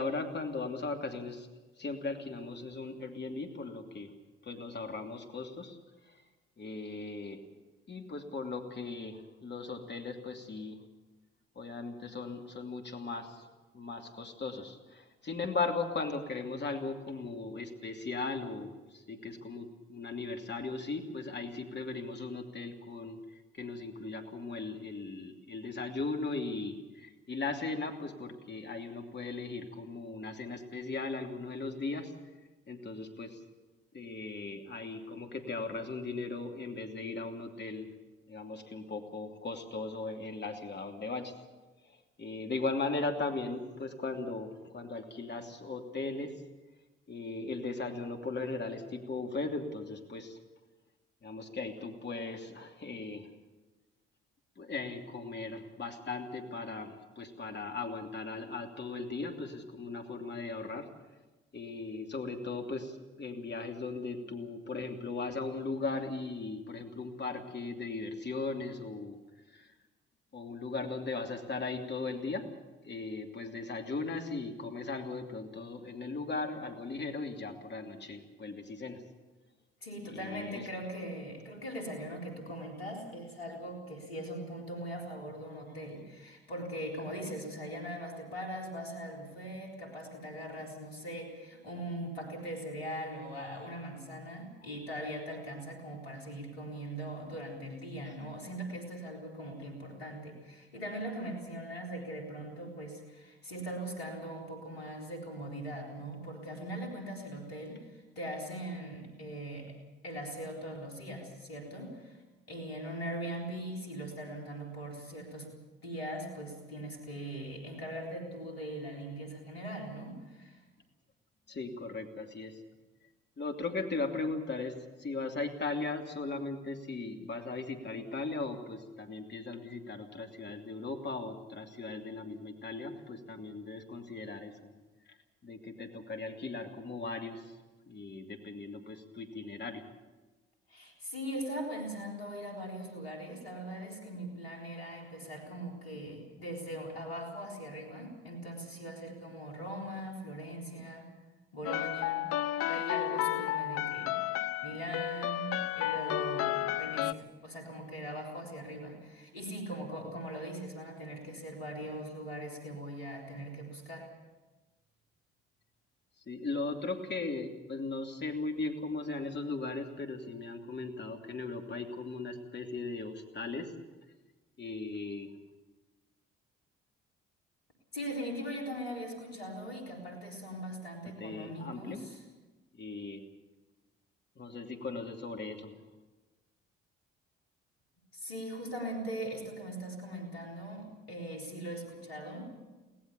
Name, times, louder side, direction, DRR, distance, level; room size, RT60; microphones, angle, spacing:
voice 1, 0.0-1.5 1.8-4.1 4.4-5.8 6.1-6.2 6.6-7.4 7.9-10.8 11.6-13.5 13.7-23.2 23.5-32.1 32.7-33.4 33.9-37.9 38.3-41.3 41.9-46.4 47.1-50.4 51.2-53.3 54.6-60.9 61.5-69.2 69.5-69.7 70.3-72.5 72.8-79.0 80.1-80.6 121.5-122.6 123.4-134.7 135.1-135.2 135.4-137.5 137.9-139.9 166.3-173.7 174.6-175.3 181.1-182.0 182.8-183.2 184.4-185.7, left 3 dB, 35° left, 4 dB, 2.8 m, -38 dB
voice 2, 79.8-109.8 110.0-112.2 112.5-115.5 115.8-120.6 140.7-151.1 151.5-152.3 152.7-154.2 154.6-164.1 177.9-182.2 188.1-192.6, right 1 dB, 85° left, 1 dB, 4.0 m, -41 dB
sound 1, 151.6-157.1, left 14 dB, 50° left, 0.6 m, -32 dB
23.5 x 19.0 x 6.9 m, 1.2 s
figure-of-eight pair, 45°, 29 cm